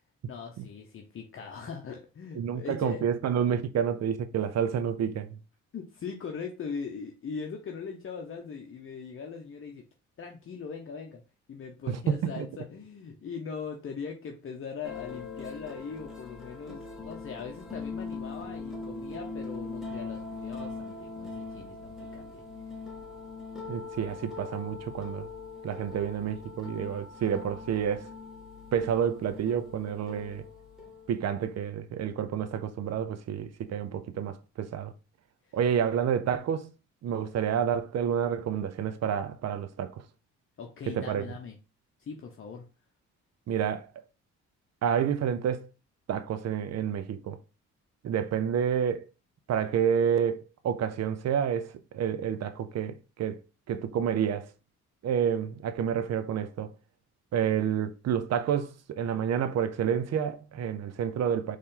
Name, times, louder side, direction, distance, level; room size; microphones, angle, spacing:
voice 1, 0.2-3.0 5.7-9.9 10.2-11.2 11.5-22.4 35.4-35.6 40.6-41.6 42.0-42.6, left 5 dB, 45° left, 0.8 m, -40 dB
voice 2, 2.3-5.4 11.9-12.5 23.7-25.3 25.6-28.1 28.7-30.4 31.1-34.9 35.5-36.7 37.0-40.0 40.9-41.3 43.5-43.9 44.8-45.7 46.1-47.4 48.0-49.0 49.5-53.4 53.7-54.5 55.0-56.7 57.3-61.6, right 8 dB, 60° right, 0.7 m, -29 dB
sound 1, 14.8-31.6, left 4 dB, ahead, 1.6 m, -41 dB
4.1 x 3.3 x 3.8 m
cardioid pair, 90°, 30 cm